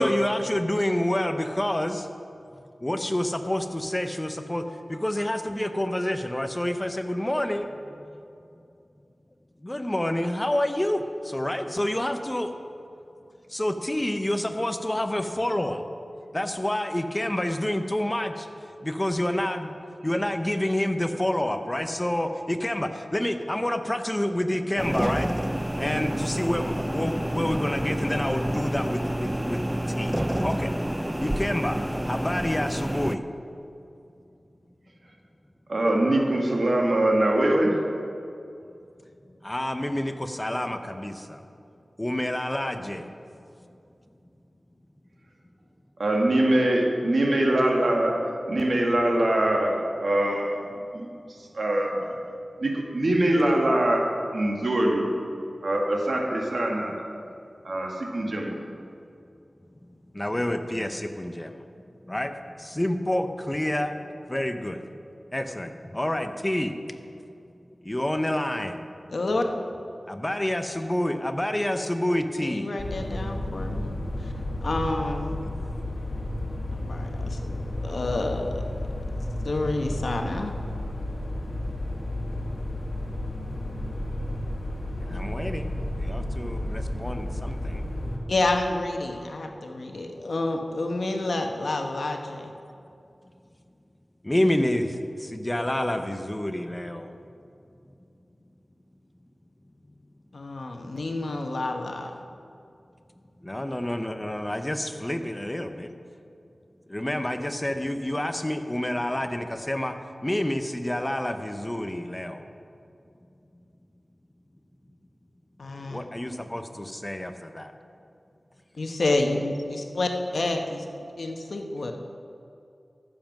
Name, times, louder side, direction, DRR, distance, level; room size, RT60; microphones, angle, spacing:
voice 1, 0.0-2.1 2.5-4.6 4.9-8.2 9.6-12.5 13.5-15.8 16.3-18.5 18.8-19.7 20.0-25.3 25.7-30.2 30.4-30.7 31.2-31.8 32.1-33.2 39.3-41.4 42.0-43.1 60.1-61.6 62.0-62.3 62.6-63.9 64.3-64.8 65.3-67.0 67.8-68.8 70.1-72.7 81.3-81.5 85.0-85.7 86.0-87.9 94.2-97.1 103.4-105.9 106.9-109.9 110.2-112.5 115.9-117.7, left 1 dB, 20° left, 7 dB, 0.8 m, -28 dB
Server or computer room ambience, 24.8-33.2, equal, 10° right, 0.4 m, -28 dB
voice 2, 35.7-37.8 46.0-50.6 50.9-51.1 51.5-52.2 52.6-54.0 54.3-55.1 55.6-56.9 57.6-58.5, right 1 dB, 65° right, 0 dB, 1.8 m, -23 dB
voice 3, 69.1-69.4 72.4-73.9 74.2-74.3 74.6-75.4 76.7-78.5 79.4-80.5 88.3-92.5 100.3-102.1 115.6-116.0 118.7-120.8 121.2-121.9, left 2 dB, 70° left, 3 dB, 1.1 m, -29 dB
Inside a Nissan Micra, 72.8-88.2, left 1 dB, 55° left, 2.2 m, -32 dB
14.0 x 7.5 x 6.0 m, 2.5 s
wide cardioid pair, 70°, 0 cm